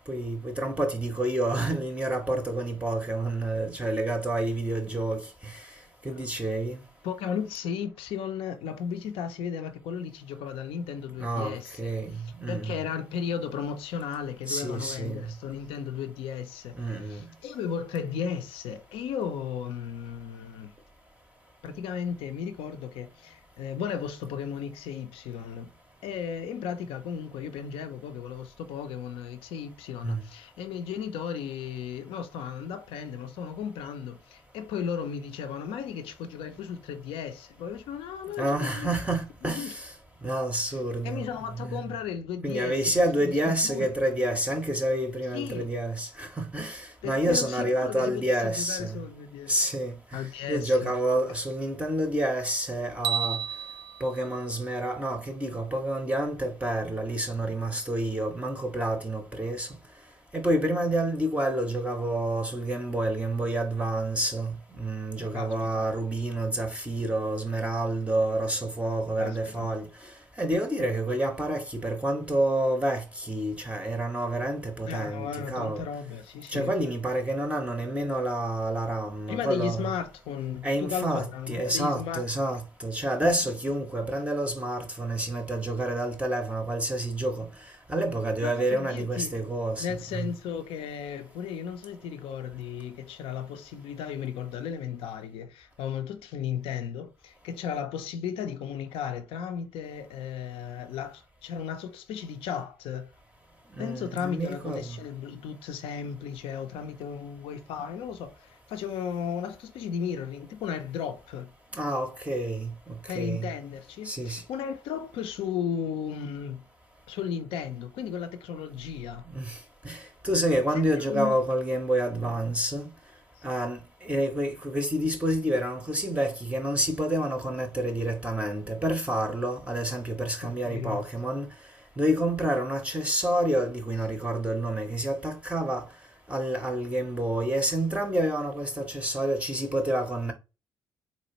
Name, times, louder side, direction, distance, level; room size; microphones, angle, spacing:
voice 1, 0.1-5.7 6.0-6.8 11.2-12.8 14.5-15.3 16.7-17.3 30.0-30.2 38.4-39.9 40.2-41.3 41.5-41.8 42.4-49.0 49.5-50.2 50.5-53.4 54.0-59.7 60.3-69.9 70.4-75.8 76.5-79.9 80.6-87.5 87.9-90.3 103.8-105.0 111.7-113.5 114.0-114.4 119.3-119.6 119.8-122.9 123.4-131.5 132.0-135.9 136.3-140.3, right 1 dB, 10° right, 0.6 m, -28 dB
voice 2, 7.0-20.7 21.6-25.7 26.0-38.9 39.4-39.7 41.0-42.7 43.2-43.9 45.3-45.7 47.0-49.5 50.1-50.9 65.3-65.8 69.2-69.7 74.8-76.7 79.3-82.6 88.4-89.3 89.8-103.1 103.8-111.5 113.1-116.6 117.1-119.3 120.7-121.4 123.4-123.5 130.4-131.0, left 7 dB, 55° left, 0.5 m, -35 dB
sound 1, 53.0-55.3, right 10 dB, 60° right, 0.4 m, -33 dB
4.1 x 2.4 x 2.9 m
figure-of-eight pair, 45°, 11 cm